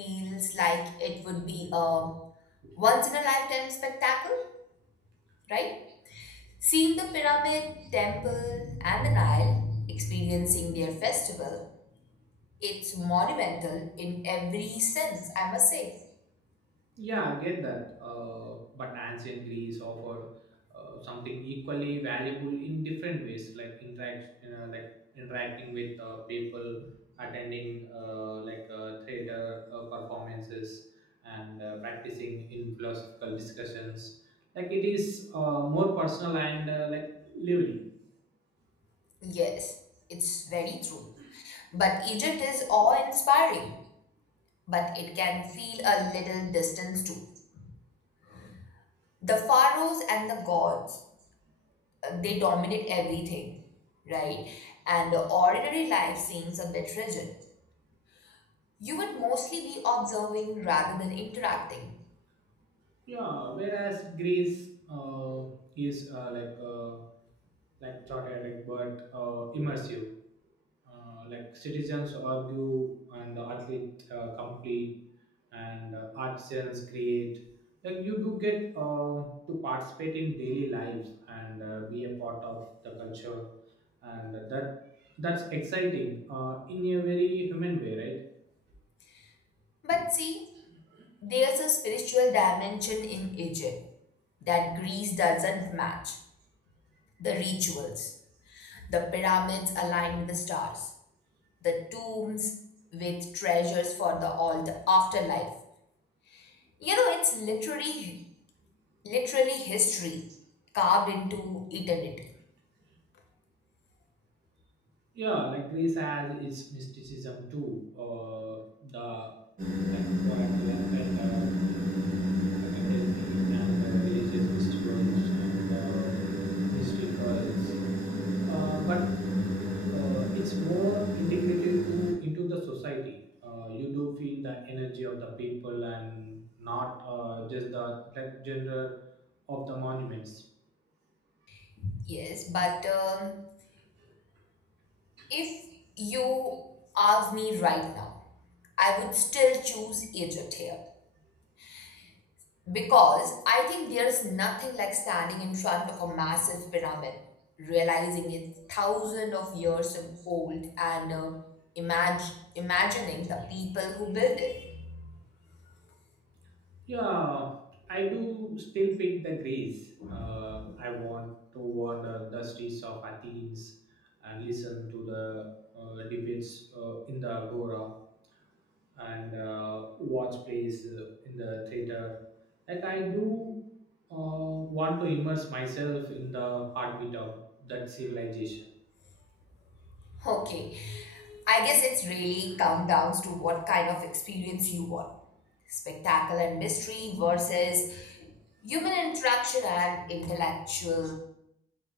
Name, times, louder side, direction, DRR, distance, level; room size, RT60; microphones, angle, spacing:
voice 1, 0.0-2.1 2.8-4.4 5.5-5.8 6.1-11.6 12.6-15.9 39.2-39.7 40.1-41.0 41.3-43.7 44.7-47.2 48.3-48.6 49.2-51.0 52.0-53.5 54.1-57.3 58.8-61.9 89.8-90.5 91.2-93.8 94.4-96.2 97.2-98.1 98.5-100.9 101.6-102.5 102.9-105.5 106.3-106.5 106.8-108.2 109.0-110.2 110.7-112.2 141.5-143.4 145.3-145.5 146.0-146.6 146.9-148.1 148.8-150.8 151.6-152.1 152.7-157.2 157.6-161.4 161.8-165.1 170.0-170.3 170.7-170.8 190.2-195.1 195.7-198.3 198.6-201.1, left 5 dB, 90° left, 3 dB, 0.6 m, -28 dB
voice 2, 17.0-20.2 20.7-24.1 24.4-24.8 25.2-26.7 27.2-30.8 31.2-31.9 32.2-34.1 34.5-37.0 37.3-37.7 41.2-41.3 63.1-65.5 65.8-67.0 67.8-70.1 70.9-73.8 74.1-74.9 75.5-77.3 77.8-81.0 81.3-82.6 83.0-83.4 84.0-84.6 85.2-88.2 115.2-119.3 119.9-121.5 122.6-126.2 126.7-127.7 128.4-129.0 129.9-133.1 133.4-138.9 139.5-140.4 166.9-167.5 167.9-169.7 170.1-171.3 171.5-173.7 174.2-175.5 175.7-177.9 179.0-182.1 182.7-183.5 184.1-187.3 187.6-188.6 192.4-192.8 197.2-197.4, right 2 dB, 85° right, 1 dB, 0.8 m, -34 dB
sound 1, 119.6-132.1, left 1 dB, 50° right, 1.0 m, -30 dB
3.8 x 2.1 x 3.4 m, 0.77 s
cardioid pair, 105°, 17 cm